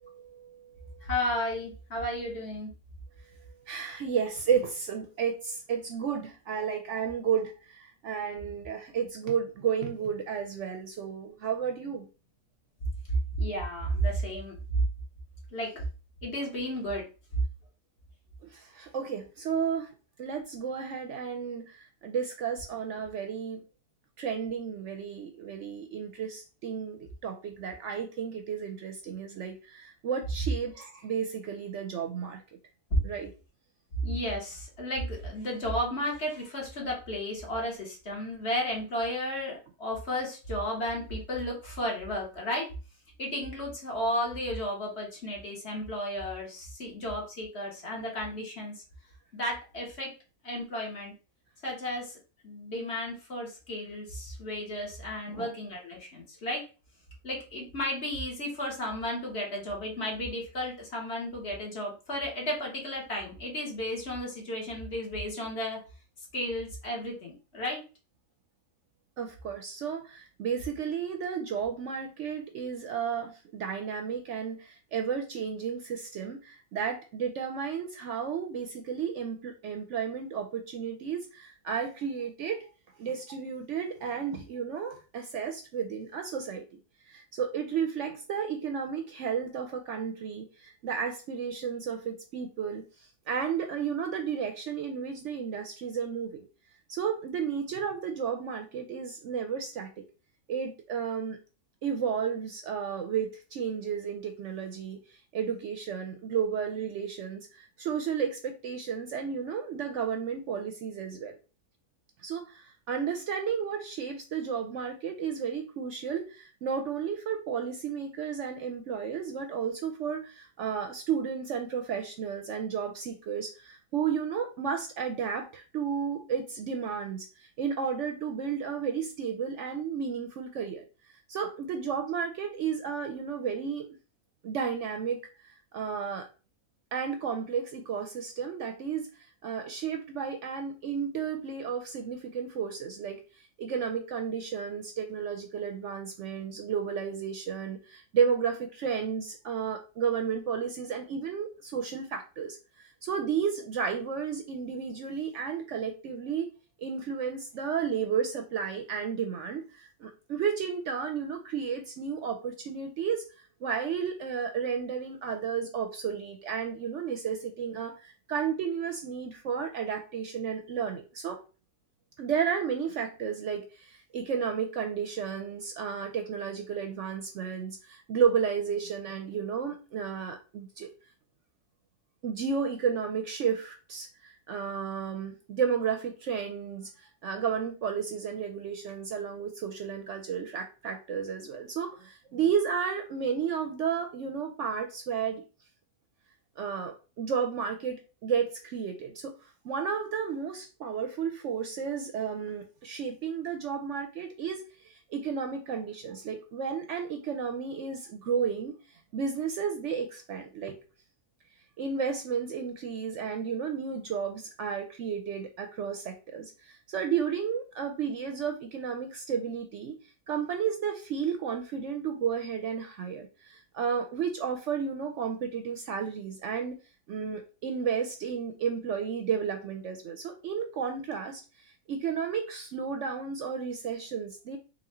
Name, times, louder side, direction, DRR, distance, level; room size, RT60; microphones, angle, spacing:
voice 1, 0.0-1.0 3.7-12.1 18.4-19.9 20.2-23.6 24.2-32.4 33.0-33.3 55.3-55.5 69.2-82.6 83.0-86.6 87.1-92.8 93.3-96.5 96.9-99.9 100.5-101.4 101.8-111.4 112.2-130.8 131.3-133.9 134.4-136.3 136.9-143.2 143.6-152.6 153.0-156.5 156.8-163.2 163.6-171.4 172.2-180.9 182.2-195.4 196.6-199.4 199.6-208.8 209.1-210.8 211.8-220.0 220.3-226.7 227.1-234.6, right 7 dB, 65° right, 5 dB, 0.8 m, -32 dB
voice 2, 1.0-2.7 13.1-14.6 15.5-15.8 16.2-17.0 34.0-42.7 43.2-48.7 49.3-50.1 50.4-51.1 51.6-52.1 52.4-56.6 57.2-65.8 66.3-67.8, equal, 50° left, -1 dB, 1.5 m, -33 dB
4.0 x 2.3 x 4.2 m, 0.33 s
omnidirectional pair, 1.5 m